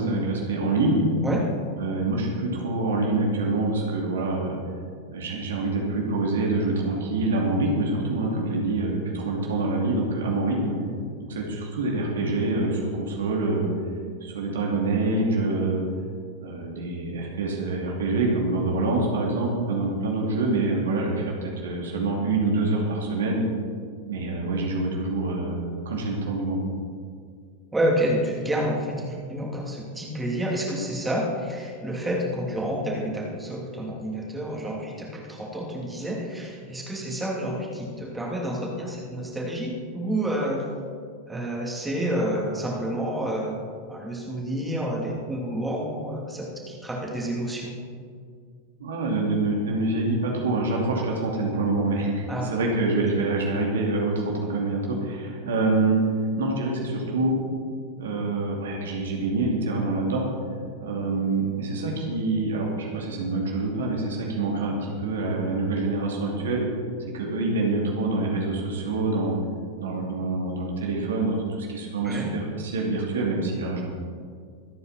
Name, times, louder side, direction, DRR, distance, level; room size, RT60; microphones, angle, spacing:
voice 1, 0.0-1.1 1.8-4.6 5.1-10.7 11.2-13.7 14.2-15.8 16.4-23.4 24.0-26.6 48.8-56.0 56.4-57.4 58.0-60.3 60.8-66.7 67.1-69.4 69.8-73.8, right 2 dB, 65° right, -1 dB, 2.7 m, -26 dB
voice 2, 27.7-40.7 41.3-43.6 43.9-47.7 52.3-52.5 72.0-72.3, right 1 dB, 10° right, -2 dB, 3.0 m, -29 dB
24.0 x 9.3 x 4.3 m, 2.1 s
figure-of-eight pair, 90°, 0 cm